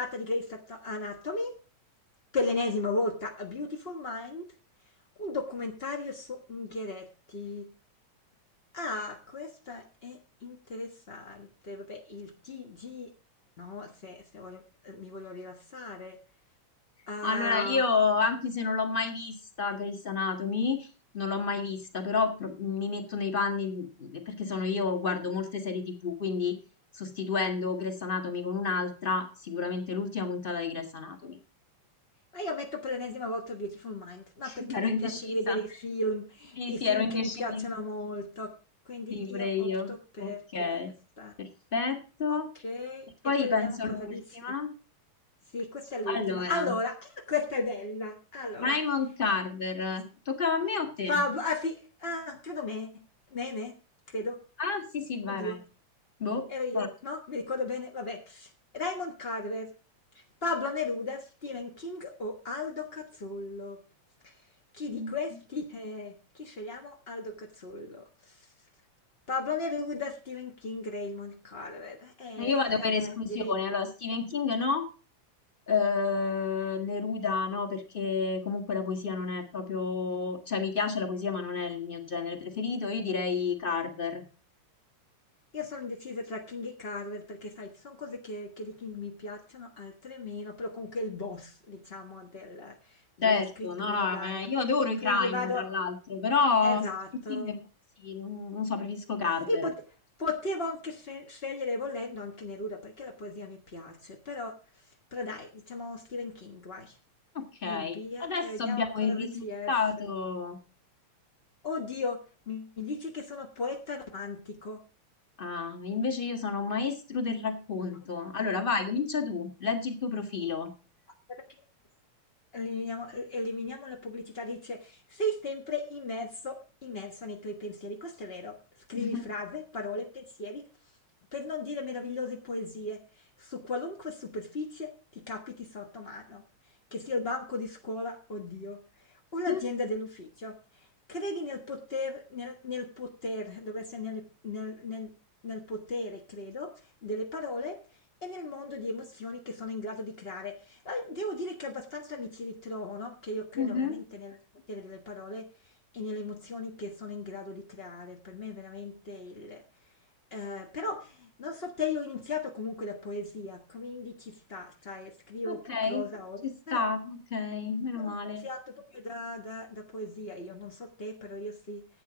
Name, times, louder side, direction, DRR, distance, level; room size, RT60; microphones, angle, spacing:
voice 1, 0.0-1.5 2.3-4.5 5.2-7.7 8.7-13.1 13.6-16.2 17.1-17.8 32.3-38.5 38.8-40.8 41.2-41.3 42.3-43.1 43.4-44.6 45.5-48.8 51.1-53.0 53.3-53.7 54.1-54.4 55.3-55.6 56.5-59.7 60.1-63.8 64.2-64.3 64.7-68.5 69.3-73.6 85.5-94.4 95.0-95.6 96.6-97.6 99.5-99.8 100.2-104.5 105.1-106.9 107.6-110.0 111.6-112.2 112.5-114.8 121.3-121.4 122.5-128.6 128.9-130.6 131.3-133.0 133.4-136.4 136.9-138.8 139.3-140.6 141.1-145.1 145.4-146.7 147.0-147.8 148.2-154.4 154.7-155.5 155.9-159.6 160.3-166.9 168.0-168.6 168.9-171.9, left 2 dB, 45° left, 2 dB, 0.7 m, -36 dB
voice 2, 17.2-20.9 21.1-26.6 27.0-31.4 34.4-35.6 36.6-37.7 39.1-39.9 40.2-40.9 41.4-42.5 43.2-44.7 46.1-46.7 48.6-51.2 54.6-55.6 56.2-56.4 56.7-56.9 64.9-65.1 72.4-74.9 75.7-84.2 93.2-96.8 97.3-97.5 98.0-99.6 107.3-110.6 115.4-120.7 128.9-129.2 139.5-139.6 153.6-154.0 165.5-166.0 166.4-168.4, left 5 dB, 25° left, 6 dB, 1.2 m, -30 dB
11.5 x 8.7 x 5.0 m, 0.35 s
omnidirectional pair, 3.3 m